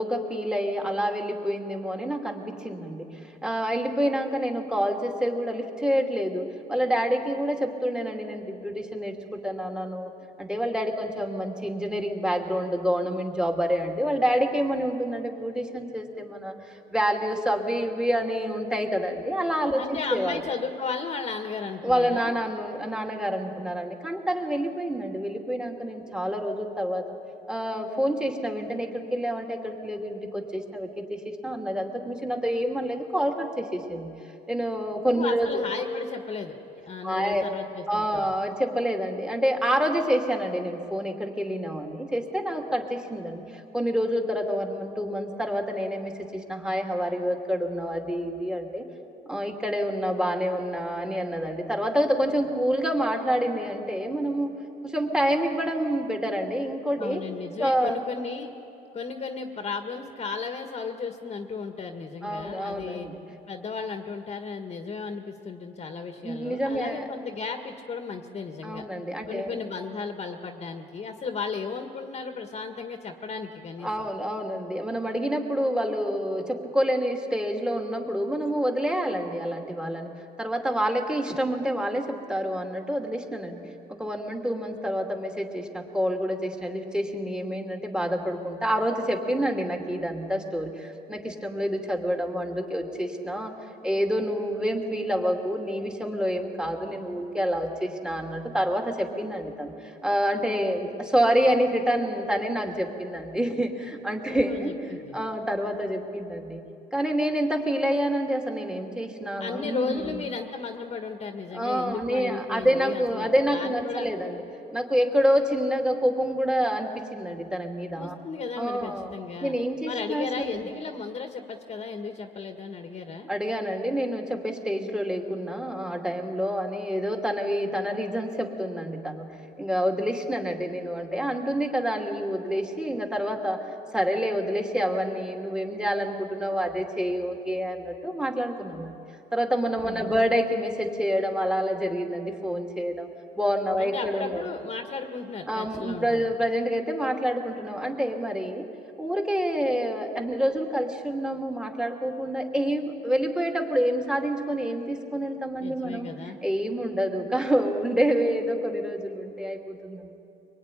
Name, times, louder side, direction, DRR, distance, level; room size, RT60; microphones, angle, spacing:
voice 1, 0.0-10.1 10.4-20.4 21.8-27.1 27.5-34.2 34.5-35.7 37.0-37.5 37.9-48.9 49.3-54.5 54.8-57.2 57.6-58.0 62.2-63.2 66.2-67.1 68.6-69.6 73.8-93.5 93.8-104.8 105.1-106.6 106.9-110.2 111.5-114.4 114.7-118.2 118.6-119.1 119.4-120.7 123.3-138.9 139.3-143.1 143.4-144.5 145.5-148.7 149.0-156.1 156.4-160.2, equal, 5° right, 2 dB, 2.8 m, -27 dB
voice 2, 19.7-22.3 35.1-36.6 36.8-38.3 57.0-58.5 58.9-63.1 63.5-68.9 69.3-73.9 104.3-105.2 109.4-114.1 117.9-119.5 119.8-123.3 139.8-140.2 143.8-146.3 155.6-156.4, left 5 dB, 40° left, 5 dB, 1.8 m, -35 dB
24.0 x 22.0 x 10.0 m, 2.8 s
cardioid pair, 110°, 17 cm